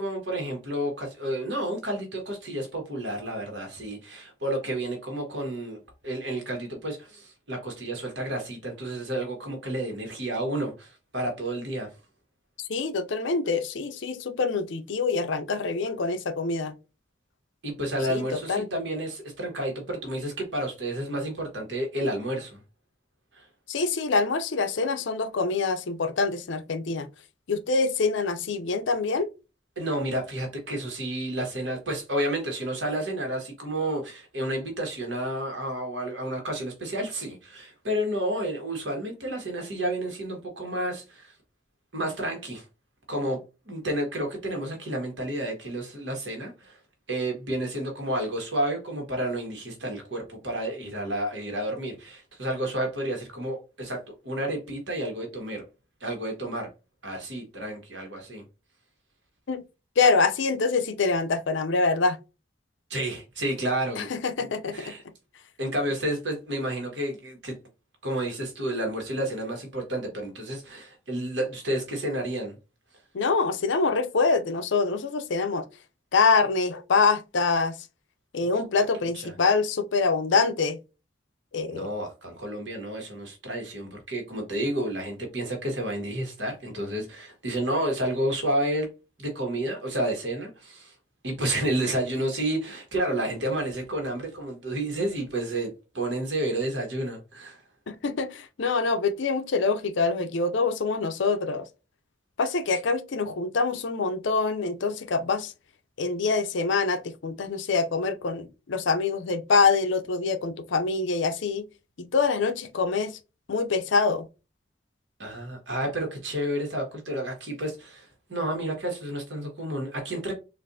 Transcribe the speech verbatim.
Como por ejemplo, cas- eh, no, un caldito de costillas popular, la verdad, sí. Por lo que viene como con el, el caldito, pues la costilla suelta grasita, entonces es algo como que le dé energía a uno para todo el día. Sí, totalmente, sí, sí, súper nutritivo y arrancas re bien con esa comida. Y pues al Sí, almuerzo sí total. también es, es trancadito, pero tú me dices que para ustedes es más importante el almuerzo. Sí, sí, el almuerzo y la cena son dos comidas importantes en Argentina. ¿Y ustedes cenan así bien también? No, mira, fíjate que eso sí, las cenas, pues obviamente si uno sale a cenar así como en una invitación a, a, o a- a una ocasión especial, sí. Pero no, eh, usualmente las cenas sí ya vienen siendo un poco más, más tranqui. Como tener, creo que tenemos aquí la mentalidad de que los, la cena eh, viene siendo como algo suave, como para no indigestar el cuerpo para ir a, la, ir a dormir. Entonces algo suave podría ser como, exacto, una arepita y algo de tomar, algo de tomar, así, tranqui, algo así. Mm. Claro, así entonces sí te levantas con hambre, ¿verdad? Sí, sí, claro. En cambio, ustedes, pues, me imagino que, que, que, como dices tú, el almuerzo y la cena es más importante, pero entonces, el- la- ¿ustedes qué cenarían? No, cenamos re fuerte nosotros. Nosotros cenamos carnes, pastas, eh, un plato Pucha. principal súper abundante. Eh, No, acá en Colombia no, eso no es tradición, porque como te digo, la gente piensa que se va a indigestar, entonces dice, no, es algo suave de comida, o sea, de cena, y pues en el desayuno sí, claro, la gente amanece con hambre, como tú dices, y pues se ponen severo desayuno. no, no, pero tiene mucha lógica, los equivocados somos nosotros. Pasa que acá, viste, nos juntamos un montón, entonces capaz en día de semana te juntás, no sé, a comer con los amigos del padre, el otro día con tu familia y así, y todas las noches comes muy pesado. Ah, ay, pero qué chévere estaba cultura. Aquí, pues, no, mira que eso no es tanto común. Aquí entre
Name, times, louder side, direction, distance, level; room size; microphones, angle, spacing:
voice 1, 0.0-5.8 6.0-11.9 17.6-22.6 23.3-23.5 29.8-41.3 41.9-42.6 43.1-43.4 43.6-46.8 47.1-55.6 56.0-56.7 57.0-58.4 62.9-64.1 64.4-65.0 65.6-67.5 68.0-72.6 78.8-78.9 79.2-79.3 81.7-88.9 89.2-90.9 91.2-97.6 115.2-120.3, right 1 dB, 75° right, 1.5 m, -30 dB
voice 2, 12.7-16.7 18.1-18.7 23.7-27.1 27.5-29.3 59.5-59.6 60.0-62.2 64.0-64.9 73.1-75.6 76.1-77.7 78.3-80.8 81.5-81.9 97.9-101.7 102.4-105.5 106.0-111.6 112.0-113.2 113.5-114.3, left 4 dB, 85° left, 0.5 m, -25 dB
4.2 x 2.6 x 2.6 m
head